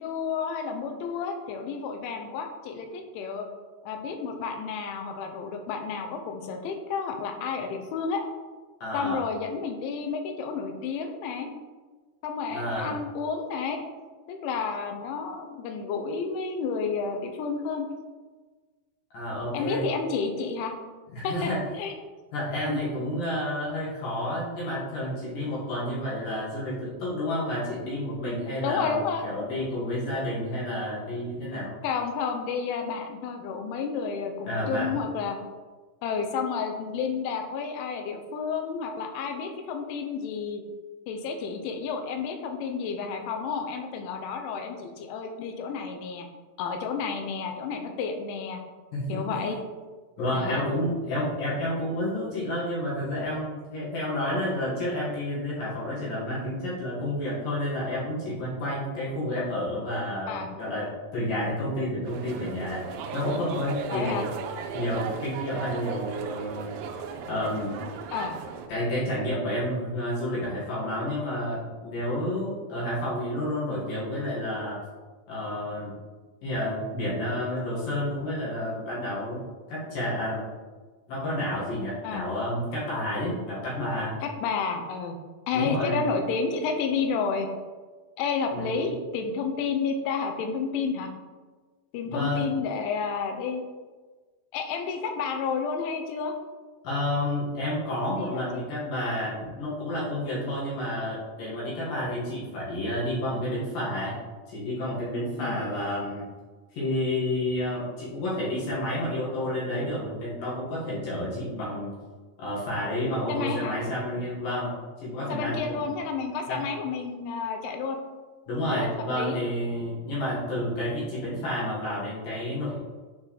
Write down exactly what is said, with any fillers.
Tour hay là mua tour ấy, kiểu đi vội vàng quá, chị lại thích kiểu à, biết một bạn nào hoặc là rủ được bạn nào có cùng sở thích á, hoặc là ai ở địa phương ấy, xong À, rồi dẫn mình đi mấy cái chỗ nổi tiếng này, xong rồi ăn à, uống này, tức là nó gần gũi với người ờ, địa phương hơn. à, ok. Em biết thì em chỉ chị hả? Thật em thì cũng ờ, hơi khó, nhưng mà thường chị đi một tuần như vậy là du lịch tự túc đúng không? Là chị đi một mình hay Đúng rồi, là đúng rồi. kiểu đi cùng với gia đình hay là đi như thế nào? Không, không, đi à, bạn thôi, rủ mấy người à, cùng À chung, bạn. hoặc là ừ xong rồi liên lạc với ai ở địa phương, hoặc là ai biết cái thông tin gì thì sẽ chỉ chị. Ví dụ em biết thông tin gì về Hải Phòng đúng không, em đã từng ở đó rồi, em chỉ chị ơi đi chỗ này nè, ở chỗ này nè, chỗ này nó tiện nè, kiểu vậy. Vâng, em cũng em em em cũng muốn giúp chị lắm, nhưng mà thực ra em theo, theo nói là đợt trước em đi lên Hải Phòng nó chỉ là mang tính chất là công việc thôi, nên là em cũng chỉ quanh quanh cái khu em ở, và À, gọi là từ nhà đến công ty, từ công ty về nhà. Nó cũng không có vậy hả? nhiều nhiều kinh nghiệm hay nhiều ờm, À, cái cái trải nghiệm của em ờ, du lịch ở Hải Phòng lắm. Nhưng mà nếu ở Hải Phòng thì luôn luôn nổi tiếng với lại là ờ, như là biển ờ, Đồ Sơn, cũng với lại là bán đảo Cát Trà, à, nó có đảo gì nhỉ, à, đảo um, Cát Bà ấy, đảo Cát Bà. Cát Bà. Ừ, Đúng ê, cái rồi. đó nổi tiếng, chị thấy tivi rồi. Ê, hợp lý, Ừ. tìm thông tin đi ta hả, tìm thông tin hả, tìm thông Vâng. tin để à, đi. Ê, em đi Cát Bà rồi luôn hay chưa? Um, em có Em một đi rồi lần chưa? đi Cát Bà, nó cũng là công việc thôi, nhưng mà để mà đi Cát Bà thì chị phải ờ, đi qua một cái bến phà ấy. Chị đi qua một cái bến phà, và ừm, khi ờ, chị cũng có thể đi xe máy hoặc đi ô tô lên đấy được, nên nó cũng có thể chở chị bằng ờ, phà đấy, bằng ô Xe tô máy xe hả? máy sang bên kia. Vâng, chị cũng có thể Sang bên kia đang luôn, thế là mình có xe đang máy mà mình à, chạy luôn. đúng rồi. Được, hợp Vâng lý. thì nhưng mà từ cái vị trí bến phà mà vào đến cái nội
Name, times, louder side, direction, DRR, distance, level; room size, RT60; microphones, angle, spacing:
voice 1, 0.0-3.5 3.9-8.2 8.9-11.5 12.2-13.8 14.3-17.9 19.5-20.7 21.2-21.5 21.8-21.9 22.7-22.8 28.6-29.2 31.8-35.4 36.0-40.6 41.1-46.3 46.6-48.6 49.1-49.6 50.3-50.7 60.3-60.5 63.9-64.3 68.1-68.4 82.0-82.3 84.2-85.2 85.5-87.5 88.2-91.1 91.9-93.6 94.5-96.3 98.1-98.6 105.4-105.6 113.3-113.7 115.3-118.0 118.7-119.4, left 5 dB, 85° left, 4 dB, 2.9 m, -31 dB
voice 2, 8.8-9.2 12.5-13.0 19.1-19.8 21.1-21.6 22.3-31.7 34.5-35.0 48.9-49.6 50.2-62.9 63.1-64.3 64.7-66.8 67.3-67.7 68.7-74.8 75.3-75.9 76.4-79.4 79.7-80.4 81.1-84.1 85.5-86.0 88.5-88.9 92.1-92.4 96.8-104.1 104.5-106.2 106.7-111.9 112.4-114.7 115.0-115.9 116.5-116.6 118.5-122.8, left 1 dB, 60° left, -7 dB, 2.5 m, -30 dB
sound 1, 62.1-68.7, right 6 dB, 80° right, 2.6 m, -36 dB
9.4 x 4.5 x 3.1 m, 1.3 s
omnidirectional pair, 5.7 m